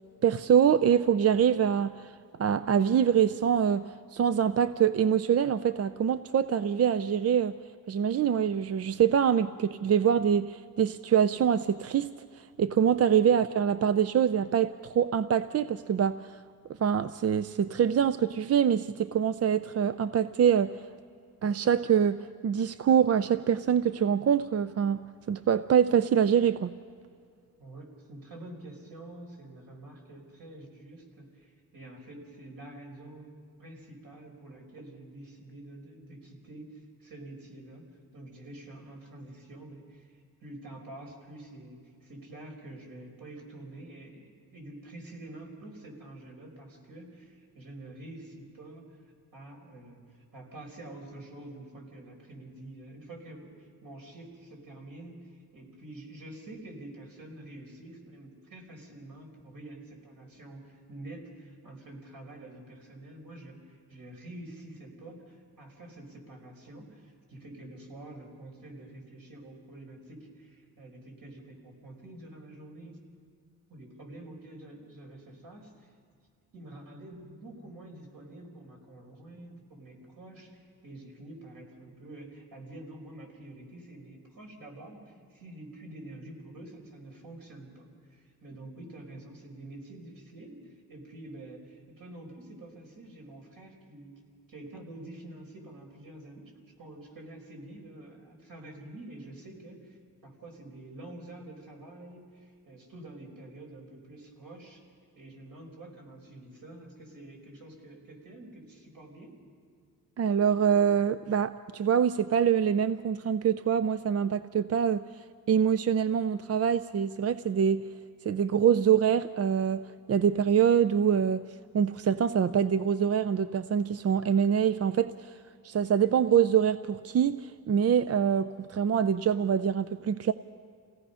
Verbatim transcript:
perso et il faut que j'arrive à, à, à vivre et sans, euh, sans impact émotionnel, en fait, à comment toi t'arrivais à gérer, euh, j'imagine, ouais, je, je sais pas, hein, mais que tu devais voir des, des situations assez tristes et comment t'arrivais à faire la part des choses et à pas être trop impacté parce que bah, enfin, c'est, c'est très bien ce que tu fais, mais si tu commences à être euh, impacté euh, à chaque euh, discours, à chaque personne que tu rencontres, euh, enfin, ça ne doit pas être facile à gérer, quoi. Oui, c'est une très bonne question, c'est une remarque très juste et en fait, c'est la raison principale pour laquelle j'ai décidé de, de- de quitter ce métier-là. Donc, je dirais que je suis en, en transition, mais plus le temps passe, plus c'est, c'est clair que je vais pas y retourner et, et précisément pour cet enjeu-là, parce que je ne réussis pas à, euh, à passer à autre chose une fois que l'après-midi, euh, une fois que mon shift se termine. Et puis, je, je sais que des personnes réussissent même très facilement. Pour eux, il y a une séparation nette entre le travail et la vie personnelle. Moi, je je réussissais pas à faire cette séparation, ce qui fait que le soir, je continuais de réfléchir aux problématiques avec lesquelles j'étais confronté durant la journée ou les problèmes auxquels j'a- j'avais fait face, qui me rendait beaucoup moins disponible pour ma conjointe, pour mes proches, et j'ai fini par être un peu euh, à dire non, moi, ma priorité, c'est mes proches d'abord. Si j'ai plus d'énergie pour eux, ça, ça ne fonctionne pas. Mais donc, oui, tu as raison, c'est des métiers difficiles. Et puis, ben, toi non plus, c'est pas facile. J'ai mon frère qui, qui a été en audit financier pendant plusieurs années. Je, je con- je connais assez bien là, à travers lui et je sais que parfois, c'est des longues heures de travail, euh, surtout dans les périodes un peu plus roches. Et je me demande, toi, comment tu vis ça? Est-ce que c'est quelque chose que, que tu aimes, que tu supportes bien? Alors, euh, bah, tu vois, oui, c'est pas le- les mêmes contraintes que toi. Moi, ça m'impacte pas euh, émotionnellement mon travail. C'est, c'est vrai que c'est des, c'est des grosses horaires. Euh, Il y a des périodes où, euh, bon, pour certains, ça va pas être des grosses horaires, hein, d'autres personnes qui sont en M and A. Enfin, en fait, ça, ça dépend grosses horaires pour qui, mais euh, contrairement à des jobs, on va dire, un peu plus classiques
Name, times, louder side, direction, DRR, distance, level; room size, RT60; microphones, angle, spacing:
voice 1, 0.2-2.1 2.4-7.6 7.9-16.4 16.7-20.8 21.4-26.7 110.2-115.0 115.5-117.9 118.3-121.4 121.7-125.4 125.6-130.3, right 8 dB, 40° right, 13 dB, 0.4 m, -25 dB
voice 2, 27.6-33.3 33.6-37.9 38.1-49.0 49.3-73.0 73.7-75.9 76.5-94.1 94.5-104.8 105.1-109.3, right 1 dB, 60° right, 1 dB, 5.0 m, -47 dB
28.5 x 17.5 x 5.6 m, 2.2 s
wide cardioid pair, 130°, 38 cm